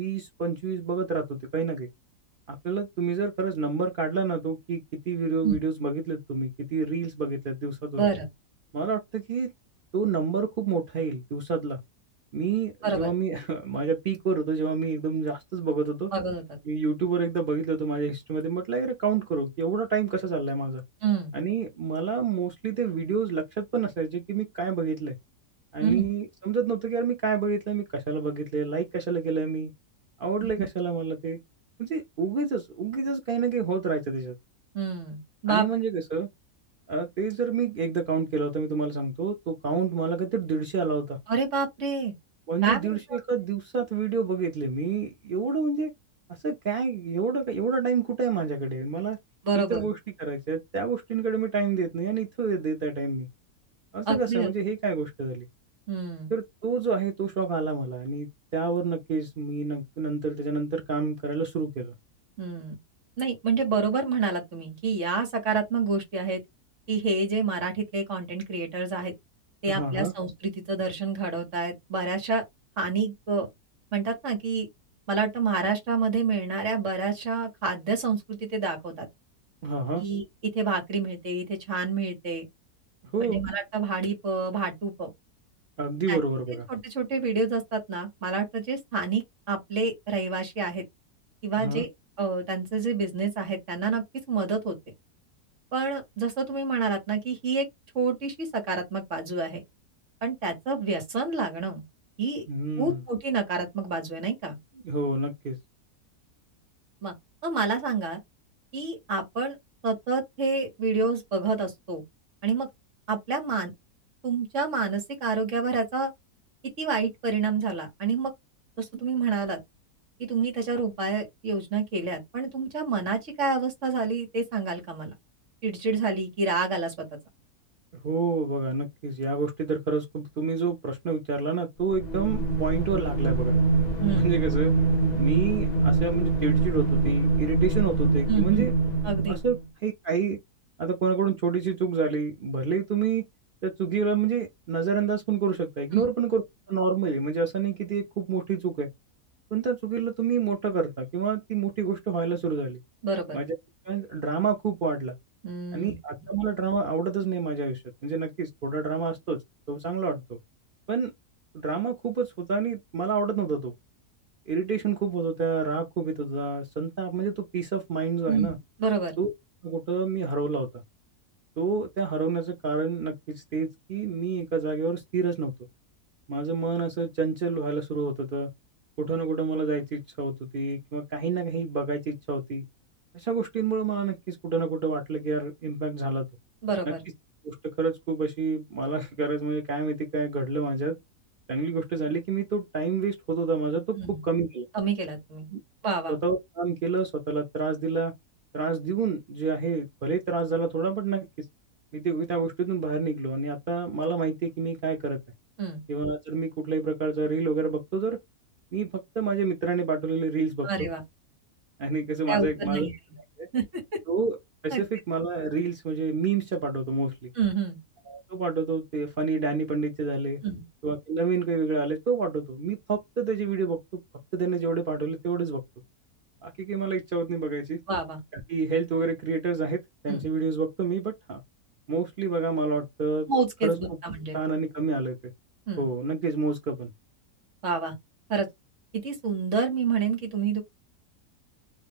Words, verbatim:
तीस पंचवीस बघत राहत होते काही ना काही. आपल्याला तुम्ही जर खरंच नंबर काढला ना तो, की किती व्हिडिओ हं. व्हिडिओज बघितलेत तुम्ही, किती रील्स बघितल्यात दिवसातून. बरं. मला वाटतं, की तो नंबर खूप मोठा येईल दिवसातला. मी जेव्हा बरोबर. मी माझ्या पीकवर होतो, जेव्हा मी एकदम जास्तच बघत होतो. बघत होतात. मी YouTubeवर एकदा बघितलं होतं माझ्या हिस्ट्रीमध्ये. म्हटलं, "अरे काउंट करो, की एवढा टाईम कसा चाललाय माझा?" हं. आणि मला मोस्टली ते व्हिडिओज लक्षात पण नसायचे, की मी काय बघितलंय. हं. आणि समजत नव्हतं, की यार मी काय बघितलंय, मी कशाला बघितलंय, लाईक कशाला केलंय मी, आवडलंय हं. कशाला मला ते. म्हणजे उगीचच, उगीचच काही ना काही होत राहायचं त्याच्यात. हं. आणि बापरे! म्हणजे कसं अ, ते जर मी एकदा काउंट केलं होतं मी तुम्हाला सांगतो. तो काउंट मला काहीतरी दीडशे आला होता. अरे बापरे! म्हणजे काय दीडशे बोलता? एका दिवसात व्हिडिओ बघितले मी. एवढं म्हणजे असं काय एवढं काय एवढा टाईम कुठे आहे माझ्याकडे? मला इतर बरोबर. गोष्टी करायच्या आहेत. त्या गोष्टींकडे मी टाईम देत नाही आणि इथं देत आहे टाईम मी. असं अगदी, कसं? म्हणजे अगदी. हे काय गोष्ट झाली? हं. तर तो जो आहे तो शौक आला मला आणि त्यावर नक्कीच मी न नंतर त्याच्यानंतर काम करायला सुरू केलं. हं. नाही म्हणजे बरोबर म्हणालात तुम्ही, की या सकारात्मक गोष्टी आहेत, की हे जे मराठीतले कंटेंट क्रिएटर्स आहेत, ते हां, आपल्या हां. संस्कृतीचं दर्शन घडवतायत. बऱ्याचशा स्थानिक अ, म्हणतात ना, की मला वाटतं महाराष्ट्रामध्ये मिळणाऱ्या बऱ्याचशा खाद्य संस्कृती ते दाखवतात, हां, हां. की इथे भाकरी मिळते, इथे छान मिळते. हो. म्हणजे मला वाटतं भाडीपं, भाटुपं. अगदी बरोबर त्यांचे जे बघा. छोटे-छोटे व्हिडिओज असतात ना, मला वाटतं जे स्थानिक आपले रहिवासी आहेत किंवा हां. जे अ, त्यांचे जे बिझनेस आहेत त्यांना नक्कीच मदत होते. पण जसं तुम्ही म्हणालात ना, की ही एक छोटीशी सकारात्मक बाजू आहे. पण त्याचं व्यसन लागणं ही खूप हं. मोठी नकारात्मक बाजू आहे, नाही का? हो, नक्कीच. मग मग मला सांगा, की आपण सतत हे व्हिडिओज बघत असतो आणि मग आपल्या मान तुमच्या मानसिक आरोग्यावर याचा किती वाईट परिणाम झाला? आणि मग जसं तुम्ही म्हणालात, की तुम्ही त्याच्यावर उपाययोजना केल्यात. पण तुमच्या मनाची काय अवस्था झाली ते सांगाल का मला? चिड झाली, की राग आला स्वतःचा? हो, बघा नक्कीच. या गोष्टी तर खरंच खूप तुम्ही जो प्रश्न विचारला ना, तो एकदम पॉइंटवर लागलाय बघा. हं. म्हणजे कसं, मी असं म्हणजे चिड होत होती, इरिटेशन होत होते, की हं, हं. म्हणजे अगदी. असं काही काही आता कोणाकडून छोटीशी चूक झाली, भलेही तुम्ही त्या चुकीला म्हणजे नजरअंदाज पण करू शकता, हं. इग्नोर पण करू शकता नॉर्मली. म्हणजे असं नाही की ती खूप मोठी चूक आहे. पण त्या चुकीला तुम्ही मोठं करता किंवा ती मोठी गोष्ट व्हायला सुरू झाली. बरोबर. माझ्या ड्रामा खूप वाढला. आणि हं. आता मला ड्रामा आवडतच नाही माझ्या आयुष्यात. म्हणजे नक्कीच थोडा ड्रामा असतोच. तो चांगला वाटतो. पण ड्रामा खूपच होता आणि मला आवडत नव्हता तो. इरिटेशन खूप होत होत्या, राग खूप येत होता, संताप म्हणजे तो पीस ऑफ माइंड जो आहे हं. ना, बरोबर. तो कुठं मी हरवला होता. तो त्या हरवण्याचं कारण नक्कीच तेच, की मी एका जागेवर स्थिरच नव्हतो. माझं मन असं चंचल व्हायला सुरू होत होतं. कुठं ना कुठं मला जायची इच्छा होत होती किंवा काही ना काही बघायची इच्छा होती. अशा गोष्टींमुळे मला नक्कीच कुठं ना कुठं वाटलं, की यार इम्पॅक्ट झाला तो. बरोबर. नक्कीच गोष्ट खरंच खूप अशी मला गरज म्हणजे काय माहिती काय घडलं माझ्यात. चांगली गोष्ट झाली, की मी तो टाईम वेस्ट होत होता माझा तो हं. खूप कमी केला. कमी केलात तुम्ही. वाह! वाह! स्वतःवर काम केलं, स्वतःला त्रास दिला. त्रास देऊन जे आहे, भलेही त्रास झाला थोडा, पण नक्कीच मी ते त्या गोष्टीतून बाहेर निघालो आणि आता मला माहिती आहे, की मी काय करत आहे. हं. किंवा जर मी कुठल्याही प्रकारचा रील वगैरे बघतो, तर मी फक्त माझ्या मित्राने पाठवलेले रील्स अरे बघतो. वाह! आणि कसं माझा एक त्याउपर माझा नाहीये. तो स्पेसिफिक अगदीच. मला रील्स म्हणजे मीम्सच्या पाठवतो मोस्टली. हं, हं. तो पाठवतो. ते फनी डॅनी पंडितचे झाले हं. किंवा नवीन काही वेगळे आले, तो पाठवतो. मी फक्त त्याचे व्हिडिओ बघतो. फक्त त्याने जेवढे पाठवले तेवढेच बघतो. बाकी काही मला इच्छा होत नाही बघायची. वाह! वाह! बाकी हेल्थ वगैरे क्रिएटर्स आहेत, हं. त्यांचे व्हिडिओज बघतो मी. बट हां, मोस्टली बघा मला वाटतं मोजकेच खरंच खूप बघता म्हणजे. छान आणि कमी आलंय ते. हं. हो, नक्कीच मोजकं पण. वाह! वाह! खरंच किती सुंदर मी म्हणेन, की तुम्ही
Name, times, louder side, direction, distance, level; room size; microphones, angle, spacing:
voice 1, 0.0-1.9 2.5-8.0 8.7-9.5 9.9-11.8 12.3-16.1 16.7-20.8 21.3-25.1 25.7-29.7 30.2-31.4 31.8-34.4 35.5-36.3 36.9-41.2 42.5-45.9 46.4-49.2 49.5-53.3 53.9-55.5 56.3-61.9 69.7-70.1 79.6-80.0 83.1-83.4 85.8-86.7 91.6-91.8 102.5-103.0 104.8-105.6 128.0-133.5 134.1-134.7 135.1-138.7 139.3-140.4 140.8-143.3 143.6-146.4 146.7-148.9 149.5-152.8 153.3-153.5 153.9-155.1 155.7-159.4 159.7-160.4 160.9-161.1 161.5-163.7 164.5-168.6 169.2-169.3 169.6-170.8 171.6-175.5 176.3-178.5 179.0-182.6 183.1-186.3 186.8-186.9 187.4-191.0 191.5-194.7 195.5-195.6 196.1-198.1 198.5-201.3 201.9-205.2 205.9-208.2 208.7-210.9 211.8-212.9 213.4-213.5 214.1-214.4 214.6-217.3 218.1-220.4 220.8-224.0 224.3-225.6 226.4-227.8 228.3-231.4 231.9-233.3 233.6-233.8 234.3-235.2 235.8-236.9, right 5 dB, 80° right, 0.4 m, -28 dB
voice 2, 8.0-8.3 12.8-13.1 16.1-16.6 21.0-21.3 25.8-26.0 30.4-30.7 34.7-35.7 41.3-42.1 42.6-43.0 49.4-49.9 54.1-54.5 55.9-56.3 62.4-62.8 63.2-66.4 66.9-69.1 69.6-72.4 72.8-73.5 73.9-74.7 75.1-79.1 80.0-80.2 80.5-82.5 83.3-85.1 86.1-86.2 86.7-90.8 91.4-91.9 92.2-94.8 95.7-97.7 97.9-99.6 100.2-101.8 102.2-102.5 102.8-104.6 107.0-107.1 107.4-108.2 108.7-109.6 109.8-112.0 112.4-112.7 113.1-113.7 114.2-116.1 116.8-118.3 118.8-119.6 120.2-125.1 125.6-127.1 134.0-134.3 138.3-138.7 139.0-139.4 145.9-146.1 153.0-153.4 155.4-156.0 168.3-169.1 186.6-187.0 194.0-194.2 194.7-195.5 195.8-196.2 205.6-205.8 210.6-211.0 212.3-212.9 213.5-213.8 214.7-214.8 217.4-217.8 220.4-220.6 227.9-228.2 230.1-230.3 233.3-234.4 235.7-235.9 237.6-237.9 238.3-238.5 238.9-240.6, right 5 dB, 50° right, 1.5 m, -28 dB
sound 1, 131.9-139.6, right 3 dB, 35° left, 0.9 m, -24 dB
3.1 x 2.3 x 3.4 m
omnidirectional pair, 1.7 m